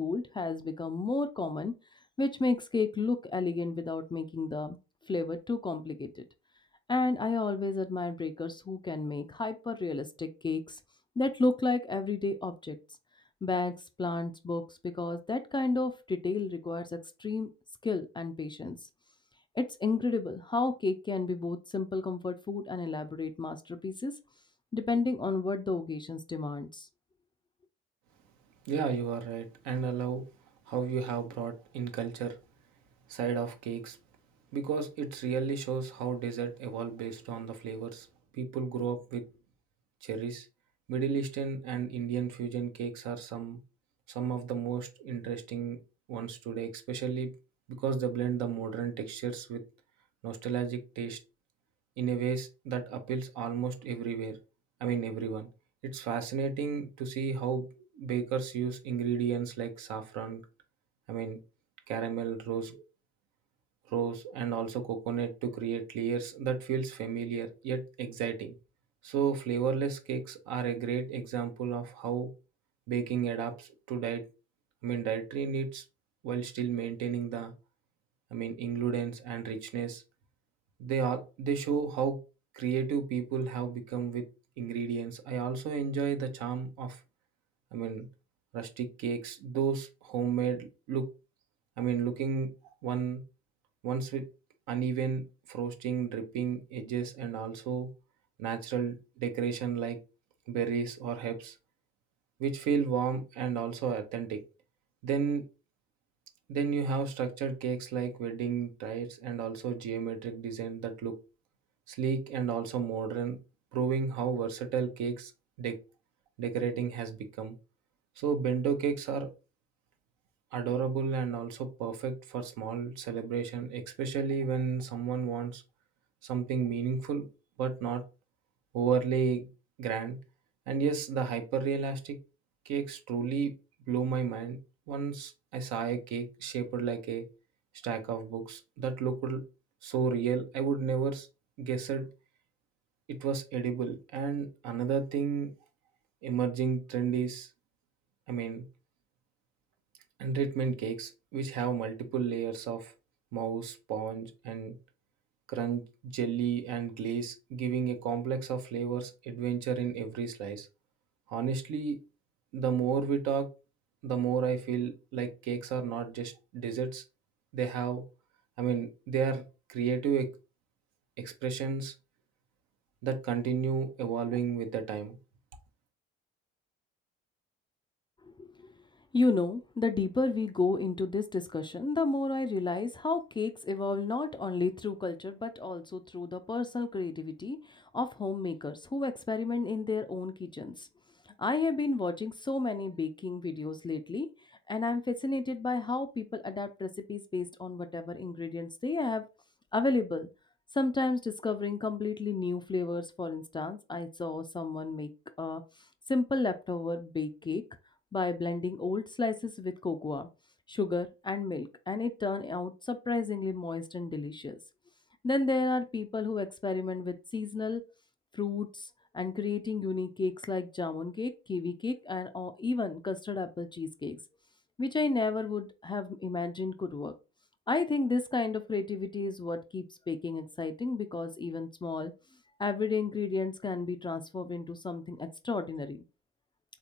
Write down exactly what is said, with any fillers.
gold has become more common, which makes cake look elegant without making the flavor too complicated. And I always admire bakers who can make hyper realistic cakes that look like everyday objects, bags, plants, books, because that kind of detail requires extreme skill and patience. It's incredible how cake can be both simple comfort food and elaborate masterpieces depending on what the occasions demands. Yeah, you are right. And I love how you have brought in culture side of cakes because it really shows how dessert evolved based on the flavors people grow up with. Cherries, Middle Eastern and Indian fusion cakes are some some of the most interesting ones today, especially because they blend the modern textures with nostalgic taste in a ways that appeals almost everywhere. I mean everyone. It's fascinating to see how bakers use ingredients like saffron, I mean caramel, rose rose and also coconut to create layers that feels familiar yet exciting. So flavorless cakes are a great example of how baking adapts to diet I mean dietary needs while still maintaining the I mean ingredients and richness. They are they show how creative people have become with ingredients. I also enjoy the charm of I mean rustic cakes, those homemade look I mean looking one ones with uneven frosting, dripping edges and also natural decoration like berries or herbs which feel warm and also authentic. Then then you have structured cakes like wedding tides and also geometric design that look sleek and also modern, proving how versatile cakes de- decorating has become. So bento cakes are adorable and also perfect for small celebration, especially when someone wants something meaningful but not overly grand. And yes, the hyper realistic cakes truly blew my mind. Once I saw a cake shaped like a stack of books that looked so real, I would never s- guess it it was edible. And another thing emerging trend is I mean enrichment cakes, which have multiple layers of mousse, sponge, and crunch, jelly, and glaze, giving a complex of flavors adventure in every slice. Honestly, the more we talk, the more I feel like cakes are not just desserts. They have, I mean, they are creative ex- expressions that continue evolving with the time. You know, the deeper we go into this discussion, the more I realize how cakes evolve not only through culture but also through the personal creativity of homemakers who experiment in their own kitchens. I have been watching so many baking videos lately, and I'm fascinated by how people adapt recipes based on whatever ingredients they have available, sometimes discovering completely new flavors. For instance, I saw someone make a simple leftover baked cake by blending old slices with cocoa, sugar, and milk, and it turned out surprisingly moist and delicious. Then there are people who experiment with seasonal fruits and creating unique cakes like jamun cake, kiwi cake, and or even custard apple cheesecakes, which I never would have imagined could work. I think this kind of creativity is what keeps baking exciting because even small, everyday ingredients can be transformed into something extraordinary.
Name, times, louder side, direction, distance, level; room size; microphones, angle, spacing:
voice 1, 0.0-1.7 2.2-4.8 5.1-6.2 6.9-10.8 11.2-12.8 13.4-13.7 14.0-17.5 17.8-18.8 19.6-24.1 24.7-26.9 178.3-178.7 179.1-190.9 191.4-194.3 194.7-199.2 199.7-200.3 200.7-205.1 205.4-205.6 206.1-207.6 208.1-210.3 210.7-214.5 215.2-217.8 218.3-218.9 219.1-224.2 224.8-227.1 227.7-232.1 232.6-236.0, left 3 dB, 15° left, 0.3 m, -32 dB
voice 2, 28.6-30.3 30.7-32.4 33.1-34.0 34.5-38.1 38.3-39.2 40.0-40.5 40.9-43.6 44.1-45.8 46.1-47.3 47.7-49.6 50.2-51.2 52.0-54.4 54.8-55.5 55.8-60.4 61.1-61.4 61.9-62.8 63.9-68.5 69.0-72.3 72.9-74.2 74.8-75.8 76.2-77.5 78.3-80.0 80.8-82.2 82.5-84.3 84.6-87.0 87.7-88.1 88.5-91.1 91.8-92.5 92.8-93.2 93.8-94.2 94.7-95.2 95.5-97.9 98.4-100.0 100.5-101.5 102.4-104.4 105.0-105.4 106.5-111.1 111.9-113.4 113.7-115.3 115.6-115.8 116.4-117.5 118.2-119.3 120.5-125.6 126.2-127.3 127.6-128.0 128.7-129.5 129.8-130.2 130.7-132.2 132.7-133.5 133.9-134.6 134.9-137.2 137.8-139.4 139.8-141.3 141.6-142.1 143.1-145.5 146.2-147.5 148.3-148.7 150.2-152.9 153.3-154.7 155.5-160.7 161.3-162.0 162.5-163.5 164.0-167.0 167.5-168.0 168.6-169.4 169.7-170.3 171.2-171.9 173.0-175.2, right 6 dB, 75° right, 0.7 m, -32 dB
3.4 x 2.5 x 2.9 m
hypercardioid pair, 60°, 30 cm